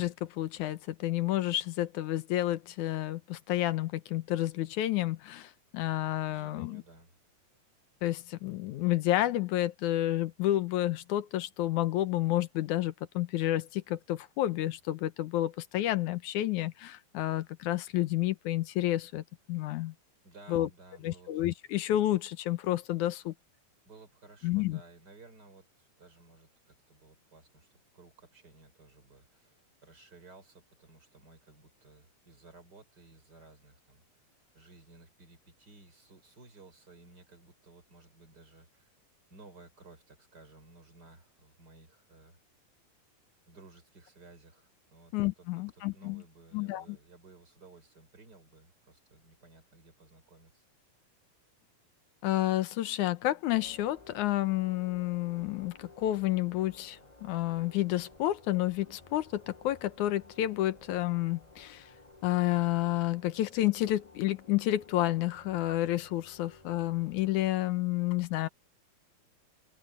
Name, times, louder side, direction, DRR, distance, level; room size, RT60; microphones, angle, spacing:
voice 1, 0.0-6.8 8.0-19.9 20.5-20.7 21.0-23.3 24.4-24.8 45.1-46.2 46.5-47.0 52.2-61.9 62.2-68.5, left 14 dB, 70° left, 2.0 m, -30 dB
voice 2, 6.2-7.2 20.2-21.4 23.8-27.7 27.9-38.9 39.3-42.4 43.5-45.4 45.7-50.6, right 3 dB, 25° right, 5.1 m, -56 dB
sound 1, 53.5-67.5, left 2 dB, 10° left, 2.2 m, -56 dB
open air
omnidirectional pair, 4.1 m